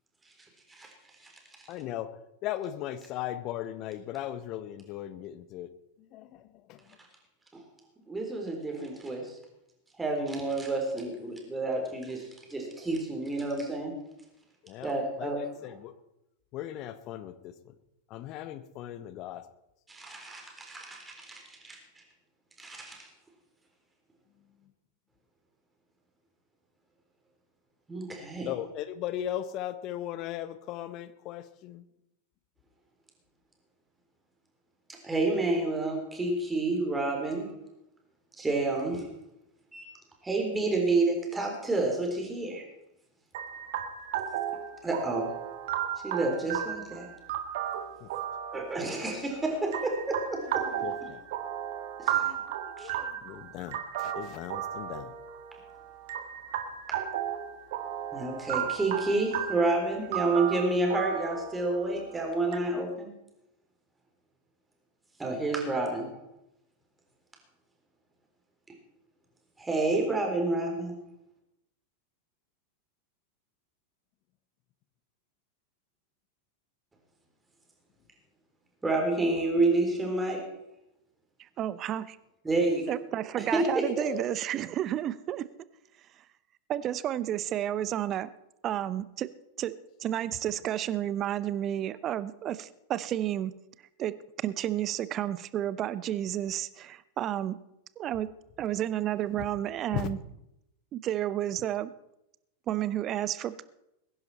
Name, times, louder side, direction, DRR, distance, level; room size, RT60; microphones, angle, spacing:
voice 1, 1.7-2.1 2.4-5.7 6.0-6.8 14.6-15.9 16.5-17.7 18.1-19.4 28.4-31.8 48.0-48.1 50.4-51.2 52.0-52.4 52.8-55.1 99.4-99.5 99.9-100.1, left 12 dB, 40° left, 13 dB, 1.1 m, -38 dB
voice 2, 8.1-9.4 10.0-13.9 14.8-15.4 19.9-21.8 22.6-23.0 27.9-28.5 35.0-37.5 38.4-39.1 39.7-39.9 40.2-42.6 44.8-45.3 46.0-47.1 48.5-50.6 52.0-52.3 52.8-53.0 58.1-63.1 65.2-66.1 69.6-71.0 78.8-80.4 82.4-82.9 83.4-84.1, right 2 dB, 10° right, 1 dB, 3.9 m, -29 dB
sound 1, 43.3-62.6, right 10 dB, 55° right, 1.5 m, -35 dB
voice 3, 81.4-82.2 82.9-85.4 86.2-86.3 86.7-88.3 88.6-89.3 89.6-89.7 90.0-93.5 94.0-97.6 98.0-98.3 98.6-100.2 100.9-101.9 102.7-103.6, right 12 dB, 30° right, 16 dB, 0.7 m, -31 dB
21.0 x 11.0 x 4.4 m, 0.85 s
figure-of-eight pair, 90°, 0 cm